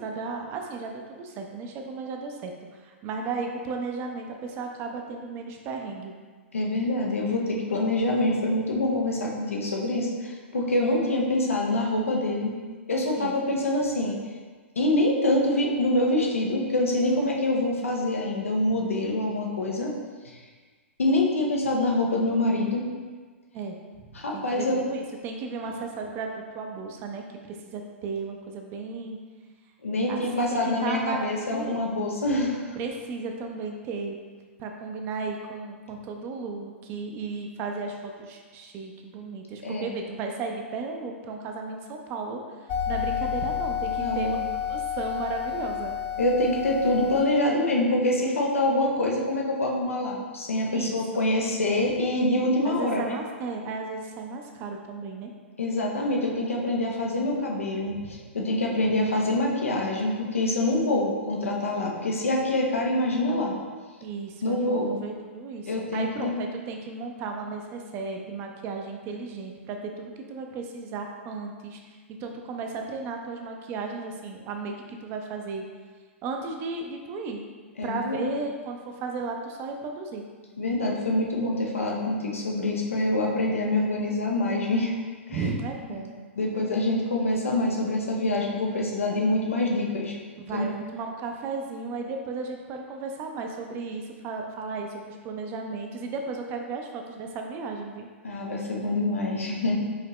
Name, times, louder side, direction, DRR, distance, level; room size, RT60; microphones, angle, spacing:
voice 1, 0.0-6.1 13.2-13.3 23.5-27.2 27.7-29.2 30.1-31.8 32.8-34.2 34.6-44.4 44.7-46.0 50.7-51.3 52.6-55.3 57.9-58.1 64.0-75.6 76.2-77.5 77.8-80.2 85.3-86.1 90.4-98.1, right 4 dB, 35° right, 3 dB, 0.5 m, -35 dB
voice 2, 6.5-12.5 12.9-14.2 14.7-19.9 21.0-22.9 24.1-24.8 29.8-32.7 39.6-40.0 44.0-44.3 46.2-53.2 55.6-63.5 64.4-64.9 65.7-66.4 77.8-78.3 80.6-84.9 85.3-85.5 85.9-86.0 86.4-90.1 90.5-90.6 98.2-99.8, left 1 dB, 85° left, -1 dB, 0.8 m, -25 dB
sound 1, 42.7-47.2, left 9 dB, 35° left, 0.6 m, -30 dB
4.9 x 2.8 x 3.1 m, 1.5 s
hypercardioid pair, 115°, 7 cm